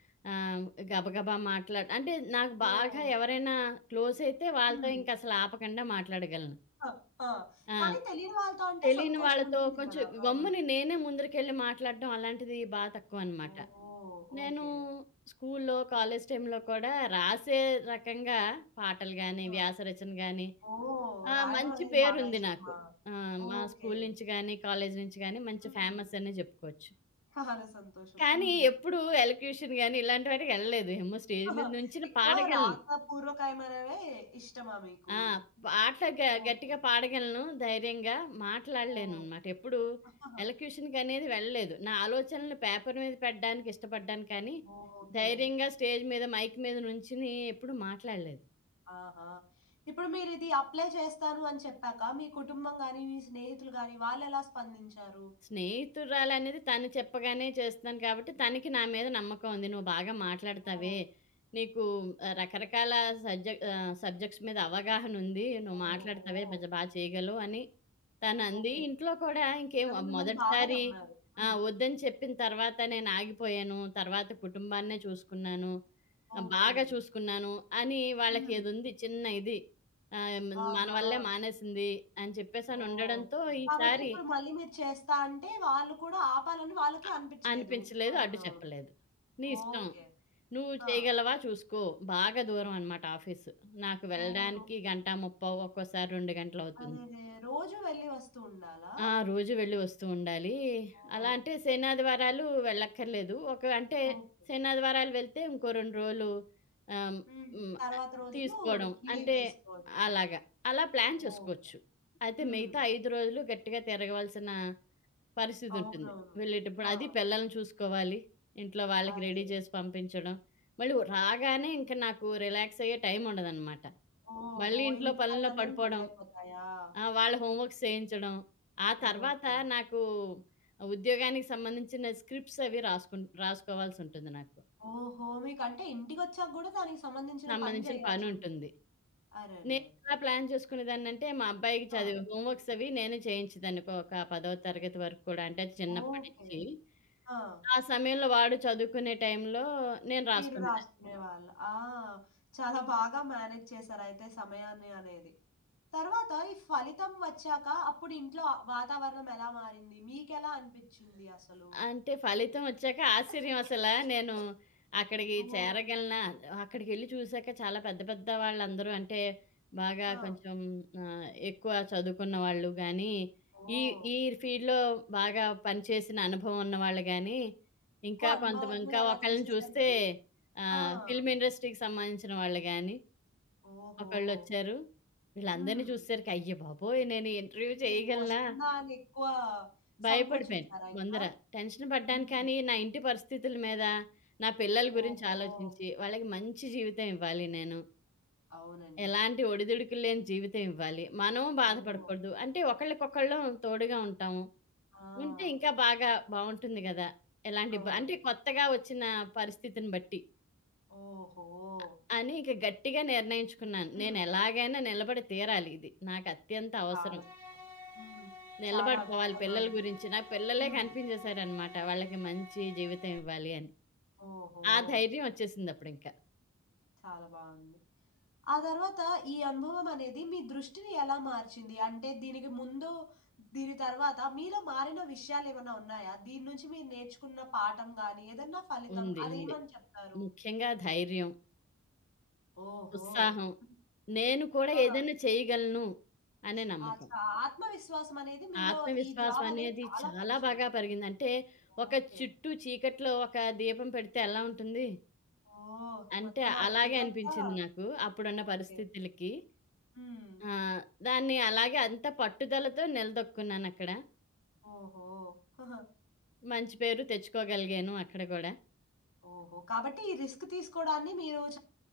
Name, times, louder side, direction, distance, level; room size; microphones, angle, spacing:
voice 1, 0.2-6.6 7.7-8.0 8.8-13.6 14.3-15.0 15.4-20.5 21.2-22.6 23.1-26.9 28.2-32.7 35.1-40.0 40.4-44.6 45.1-48.4 55.5-61.1 61.5-67.7 68.2-70.9 71.4-75.8 76.3-79.6 80.1-84.2 87.4-88.9 89.4-89.9 90.5-93.4 93.6-97.0 99.0-104.2 104.5-106.4 106.9-107.2 107.5-107.8 108.3-109.5 109.9-111.8 112.2-114.7 115.4-118.2 118.6-120.4 120.8-123.9 124.6-126.1 126.9-128.4 128.8-130.4 130.8-134.4 137.5-138.7 139.6-139.8 140.0-146.0 146.5-146.8 147.6-150.7 161.7-164.5 164.9-169.3 169.7-173.3 173.7-177.5 178.0-180.2 180.6-183.0 184.0-184.9 185.4-188.6 190.0-190.6 190.9-194.1 194.4-197.8 199.0-204.5 205.2-207.1 207.4-210.2 212.1-217.2 218.6-223.7 224.6-226.0 238.9-239.5 240.1-241.3 242.9-243.5 244.1-245.9 246.4-246.9 248.5-251.4 251.8-255.0 256.1-259.4 260.4-264.0 266.4-268.6, left 4 dB, 35° left, 0.8 m, -33 dB
voice 2, 2.6-3.1 4.7-5.0 6.8-7.5 7.8-10.5 13.4-14.8 19.4-19.6 20.6-22.3 22.6-22.9 23.4-24.1 25.6-26.1 27.3-28.6 31.5-31.7 32.2-35.4 36.3-36.5 38.9-39.2 40.2-40.5 44.6-45.4 48.9-49.4 49.9-55.3 60.6-61.0 65.7-66.6 68.5-68.9 69.9-71.1 71.4-71.5 76.3-76.9 78.3-78.6 80.5-81.3 82.7-83.2 83.7-88.6 89.5-90.1 90.8-91.1 94.2-94.7 96.8-99.1 100.9-101.4 104.1-104.2 107.3-109.3 109.7-109.8 111.2-111.5 112.4-112.8 115.7-116.4 116.8-117.1 119.1-119.5 124.3-126.1 126.3-127.0 129.0-129.6 134.8-138.4 139.3-139.9 141.9-142.1 145.9-146.6 147.3-147.6 150.3-152.2 152.5-155.3 155.9-161.8 165.4-165.8 170.1-170.3 173.5-174.1 178.2-180.0 180.7-181.2 183.6-184.5 185.5-185.9 187.9-189.7 190.1-191.3 192.1-192.4 194.9-195.7 198.5-199.1 201.7-202.1 204.9-205.6 207.7-208.2 210.9-212.0 214.0-214.2 216.9-217.2 218.0-218.3 218.7-219.1 219.3-219.7 220.6-220.9 224.2-225.0 227.0-227.8 228.5-233.1 233.5-240.3 242.6-243.3 244.7-245.0 246.8-250.3 251.8-252.2 255.5-257.6 258.3-258.8 260.0-260.4 264.6-265.8 269.2-271.6, left 3 dB, 85° left, 2.5 m, -38 dB
Cough, 161.0-161.8 163.3-164.6, right 4 dB, 65° right, 1.1 m, -53 dB
sound 1, 217.1-223.2, left 3 dB, 15° right, 2.5 m, -51 dB
14.5 x 6.5 x 4.2 m
head